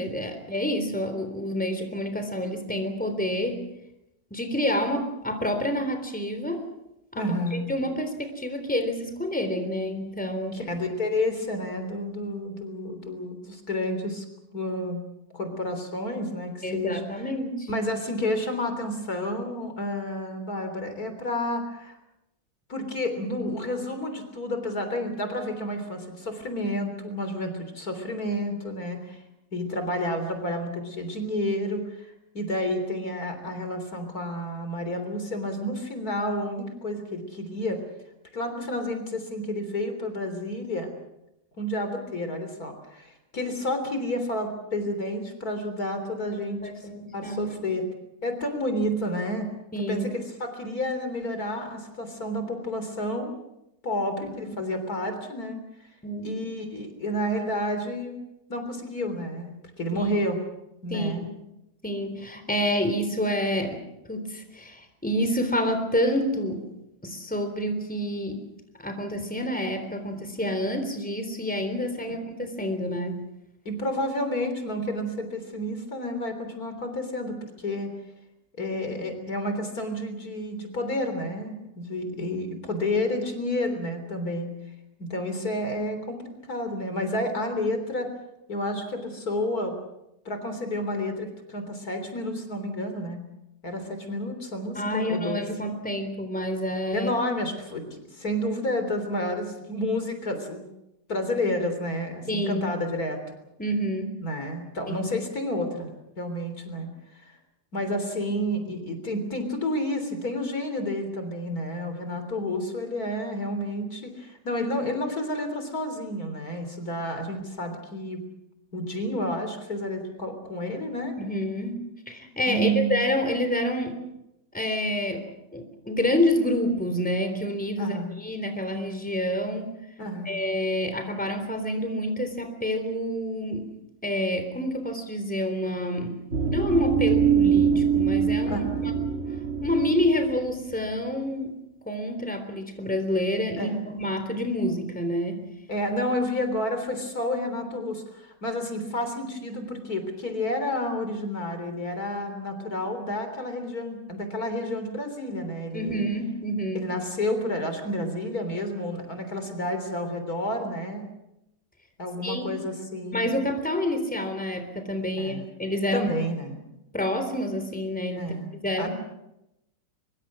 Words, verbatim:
É, é isso, os meios de comunicação, eles têm o poder de criar uma, a própria narrativa a partir de uma perspectiva que eles escolherem, né? Então, que é do interesse, né, do, do, do, do, dos grandes uh, corporações, né? Que exatamente. Seja. Mas assim, que eu ia chamar a atenção, uh, Bárbara, é para... Porque, no resumo de tudo, apesar de... Dá para ver que é uma infância de sofrimento, uma juventude de sofrimento, né? E trabalhava, trabalhava porque tinha dinheiro, e daí tem a, a relação com a Maria Lúcia, mas no final, a única coisa que ele queria... Porque lá no finalzinho ele diz assim, que ele veio para Brasília com um diaboteiro, olha só. Que ele só queria falar com o presidente para ajudar toda a gente a sofrer. É tão bonito, né? Tu pensa que ele só queria melhorar a situação da população pobre, que ele fazia parte, né? E, e na realidade não conseguiu, né? Porque ele morreu, sim, né? Sim, é, isso é... Putz, e isso fala tanto sobre o que acontecia na época, acontecia antes disso e ainda segue acontecendo, né? E provavelmente, não querendo ser pessimista, né, vai continuar acontecendo, porque é, é uma questão de, de, de poder, né? De, poder é dinheiro, né, também. Então isso é, é complicado, né? Mas a, a letra, eu acho que a pessoa, para conceber uma letra que tu canta sete minutos, se não me engano, né? Era sete minutos a música? Ah, eu não lembro quanto tempo, mas é... Enorme, acho que foi, sem dúvida, é das maiores músicas brasileiras, né? Assim, cantada direto. Uhum. Né? Então, sim, não sei se tem outra, realmente, né? Mas assim, e, e tem, tem tudo isso, e tem o gênio dele também, né? O Renato Russo, ele é realmente... Não, ele não, ele não fez a letra sozinho, né? Isso dá... A gente sabe que o Dinho, eu acho, que fez a letra com, com ele, né? Uhum. É, eles eram, eles eram é, grandes grupos, né, que unidos ah. ali naquela região ah. é, acabaram fazendo muito esse apelo, é, como que eu posso dizer, uma, não é um apelo político, mas é uma, ah. uma, uma mini revolução contra a política brasileira é. em formato de música, né? É, não, eu vi agora, foi só o Renato Russo. Mas assim, faz sentido, por quê? Porque ele era originário, ele era natural daquela região, daquela região de Brasília, né? Ele, uhum, uhum. ele nasceu por, acho que em Brasília mesmo, ou naquelas cidades ao redor, né? Alguma Sim, coisa assim. Mas o capital inicial na época também, é. eles eram também, né? próximos, assim, né? Eles é. fizeram...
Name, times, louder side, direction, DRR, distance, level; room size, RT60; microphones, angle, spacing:
voice 1, 0.0-3.6 4.3-6.6 7.1-10.6 16.6-17.7 46.6-47.7 49.7-50.1 54.5-54.6 56.0-56.4 59.9-60.1 60.9-61.3 61.8-63.8 64.1-66.6 67.0-68.4 68.8-73.2 94.8-97.1 102.3-102.6 103.6-104.2 104.9-105.1 121.2-124.0 124.5-125.3 125.5-129.7 130.3-133.7 134.0-136.2 136.5-138.9 139.6-141.5 141.9-145.4 155.7-156.8 162.2-162.6 163.1-166.1 166.9-168.4 168.6-168.9, left 1 dB, 5° left, 6 dB, 3.6 m, -28 dB
voice 2, 7.2-7.7 10.5-14.2 14.5-15.0 15.3-17.0 17.7-22.0 22.7-29.2 29.5-32.1 32.3-37.8 38.3-40.9 41.6-46.7 47.1-47.8 48.2-49.5 49.9-53.4 53.8-55.6 56.2-58.2 58.5-60.4 60.8-61.2 72.0-72.1 73.7-77.4 77.6-77.9 78.6-84.5 85.0-88.1 88.5-89.7 90.3-93.2 93.6-95.4 96.9-100.7 101.1-103.2 104.2-105.9 106.2-106.9 107.2-107.3 107.7-118.2 118.7-121.1 122.5-123.0 127.8-128.1 130.0-130.4 138.5-138.9 143.6-143.8 145.7-156.0 156.7-161.0 162.0-163.3 165.2-165.4 165.9-166.5 168.2-168.5 168.8-168.9, left 1 dB, 60° left, 7 dB, 4.0 m, -30 dB
sound 1, 136.3-140.5, right 7 dB, 40° right, 2.2 m, -23 dB
24.5 x 24.0 x 6.2 m, 0.85 s
omnidirectional pair, 1.8 m